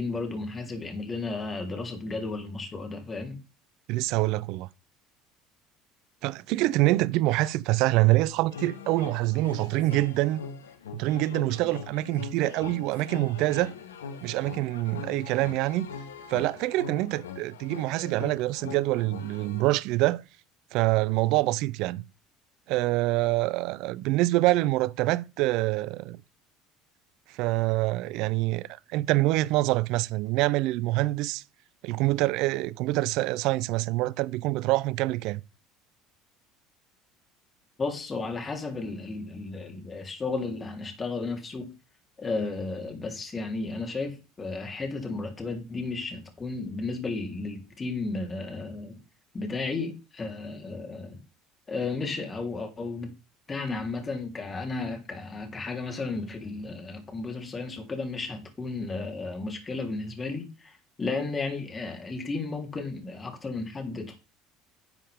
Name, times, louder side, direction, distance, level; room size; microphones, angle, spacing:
voice 1, 0.0-3.4 37.8-41.7 42.2-49.0 49.3-51.2 51.7-53.1 53.5-64.2, left 3 dB, 30° left, 3.5 m, -33 dB
voice 2, 3.9-4.7 6.2-10.4 10.9-13.7 14.2-15.9 16.3-20.2 20.7-22.0 22.7-26.2 27.3-31.4 31.8-35.4, right 18 dB, 65° right, 0.5 m, -25 dB
sound 1, 8.5-19.6, left 5 dB, 85° left, 1.2 m, -41 dB
11.5 x 7.6 x 3.6 m
hypercardioid pair, 70°, 0 cm